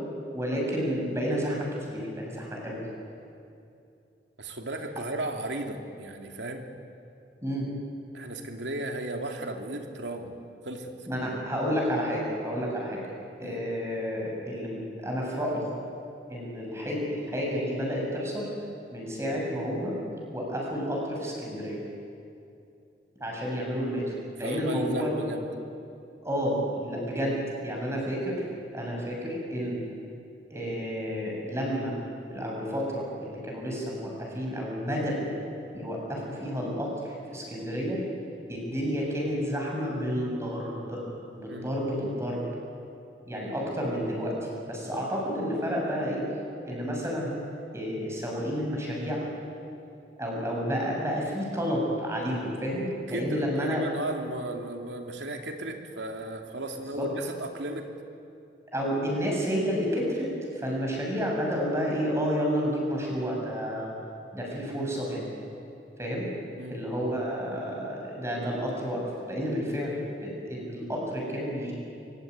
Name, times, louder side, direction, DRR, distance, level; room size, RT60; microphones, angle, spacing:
voice 1, 0.3-2.9 7.4-7.7 11.1-13.0 13.4-15.7 16.3-18.5 18.9-19.9 20.3-21.8 23.2-24.0 24.4-25.1 26.2-28.5 28.7-29.8 30.5-32.0 32.3-35.3 35.7-38.0 38.5-41.0 41.3-42.4 43.3-44.4 44.7-46.2 46.6-47.3 47.7-49.3 50.2-53.8 56.9-57.1 58.7-63.9 64.3-65.3 66.0-66.3 66.7-71.7, equal, 15° right, -2 dB, 7.2 m, -30 dB
voice 2, 4.4-6.7 8.1-10.3 10.6-10.9 11.3-11.4 13.4-13.6 24.4-25.5 41.5-41.7 53.1-57.9 66.6-66.8, right 1 dB, 80° right, 4 dB, 2.8 m, -35 dB
24.5 x 23.5 x 9.6 m, 2.6 s
head